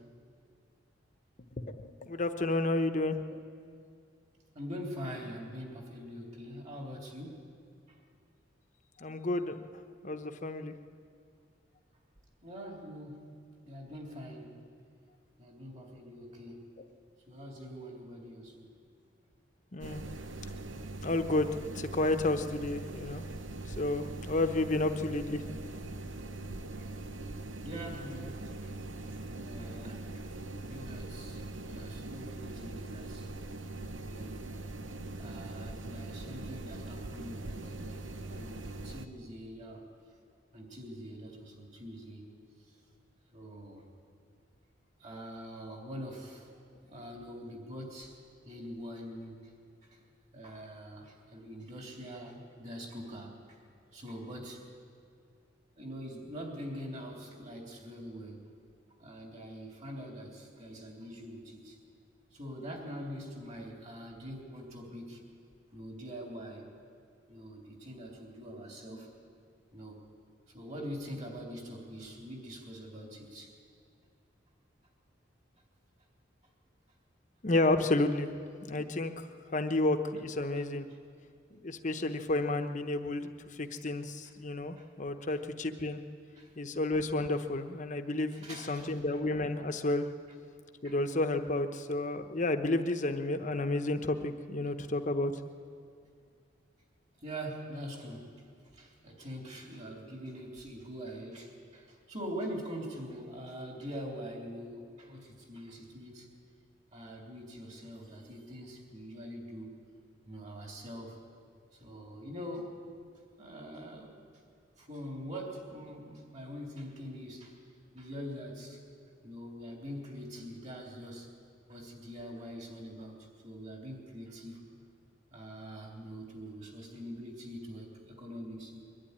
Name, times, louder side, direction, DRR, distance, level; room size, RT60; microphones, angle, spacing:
voice 1, 1.6-3.2 9.0-9.6 10.0-10.7 19.7-20.0 21.0-23.2 23.8-25.5 77.4-78.3 78.7-79.1 79.5-80.9 81.6-83.3 83.6-86.0 86.6-90.1 90.8-95.3, left 2 dB, 40° left, 7 dB, 0.9 m, -31 dB
voice 2, 4.5-7.4 7.9-8.0 12.4-13.2 13.6-14.6 15.4-16.7 17.3-18.7 26.8-26.9 27.6-28.4 29.1-30.3 30.6-33.3 34.0-34.4 35.2-39.9 40.5-42.3 43.3-43.8 45.0-46.6 46.9-48.2 48.5-49.4 49.8-50.0 50.3-53.6 53.9-54.6 55.8-58.4 59.0-61.8 62.3-65.2 65.7-66.7 67.3-69.1 69.7-70.0 70.5-73.5 84.2-84.3 84.8-84.9 85.3-85.4 86.4-86.5 88.3-89.0 90.8-91.0 97.2-98.3 98.7-106.3 106.9-109.8 110.3-111.2 111.8-112.7 113.4-114.1 114.8-117.6 117.9-118.8 119.2-121.3 121.7-124.7 125.3-128.8, equal, 40° right, 0 dB, 3.6 m, -44 dB
sound 1, 19.8-39.1, right 2 dB, 85° right, 0.9 m, -42 dB
22.5 x 11.5 x 9.9 m, 2.3 s
head